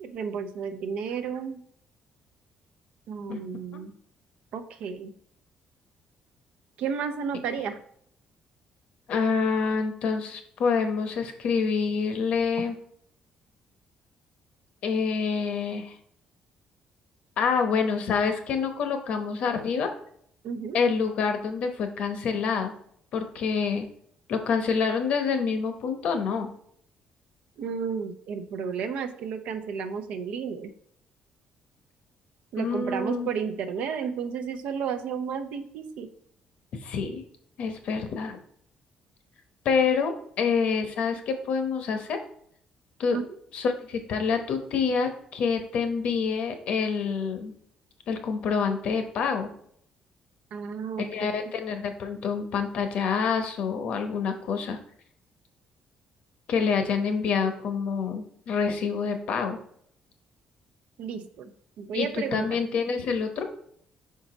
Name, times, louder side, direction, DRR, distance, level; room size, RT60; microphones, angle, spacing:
voice 1, 0.0-1.6 3.1-3.9 4.5-5.1 6.8-7.8 20.4-20.8 27.6-30.7 32.5-36.1 43.1-43.2 50.5-51.3 61.0-61.5 61.8-62.6, right 6 dB, 75° right, 8 dB, 0.6 m, -32 dB
voice 2, 9.1-12.8 14.8-16.0 17.4-19.9 20.7-22.7 23.1-23.9 24.3-26.5 32.6-33.3 36.8-37.2 37.6-38.4 39.6-42.2 43.0-43.2 43.5-47.5 48.1-49.5 51.0-54.8 56.5-59.6 61.9-63.5, left 5 dB, 60° left, 6 dB, 0.9 m, -27 dB
5.2 x 4.7 x 3.9 m, 0.65 s
cardioid pair, 170°, 2 cm